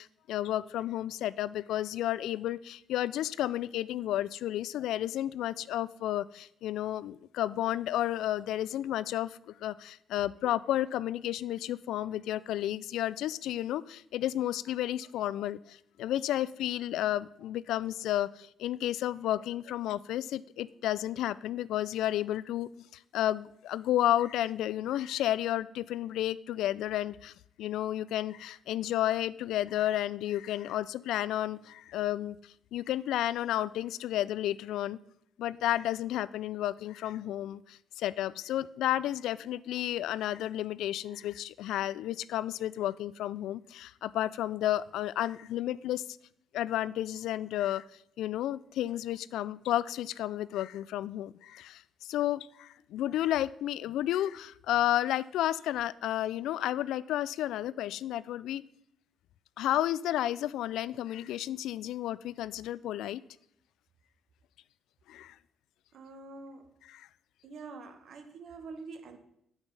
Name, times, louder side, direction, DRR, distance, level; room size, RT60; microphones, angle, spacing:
voice 1, 0.0-22.7 23.1-27.3 27.6-32.4 32.7-35.0 35.4-46.0 46.5-47.8 48.2-58.6 59.6-63.2 65.1-65.3 66.9-67.1, left 13 dB, 85° left, 18 dB, 0.3 m, -32 dB
voice 2, 65.9-66.7 67.4-69.2, right 4 dB, 65° right, 8 dB, 1.2 m, -46 dB
8.3 x 8.1 x 5.4 m, 0.73 s
cardioid pair, 90°, 0 cm